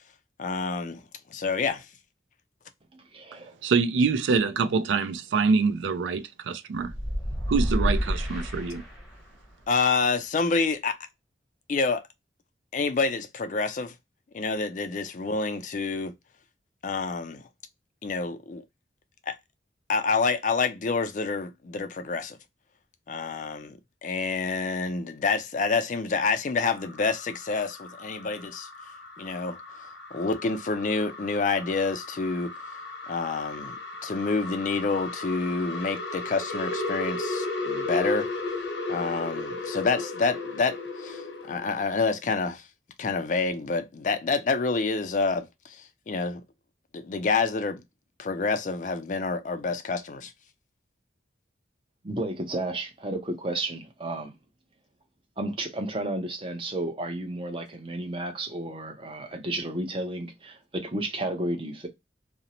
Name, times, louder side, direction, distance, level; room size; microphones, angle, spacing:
voice 1, 0.4-1.0 1.3-1.9 9.7-11.0 11.7-12.0 12.7-13.9 14.3-16.1 16.8-17.4 18.0-18.6 19.3-19.4 19.9-22.4 23.1-28.7 29.2-29.6 30.1-32.5 33.1-33.8 34.0-38.3 38.9-42.7 43.0-46.4 46.9-47.8 48.2-50.3, left 4 dB, 40° left, 0.3 m, -28 dB
voice 2, 2.9-3.6 52.0-54.3 55.4-61.9, right 1 dB, 30° right, 0.6 m, -32 dB
voice 3, 3.6-6.9 7.5-8.8, right 4 dB, 85° right, 0.4 m, -25 dB
sound 1, 6.8-9.4, equal, ahead, 0.8 m, -29 dB
sound 2, 26.6-41.7, left 2 dB, 80° left, 0.8 m, -35 dB
2.6 x 2.0 x 2.8 m
head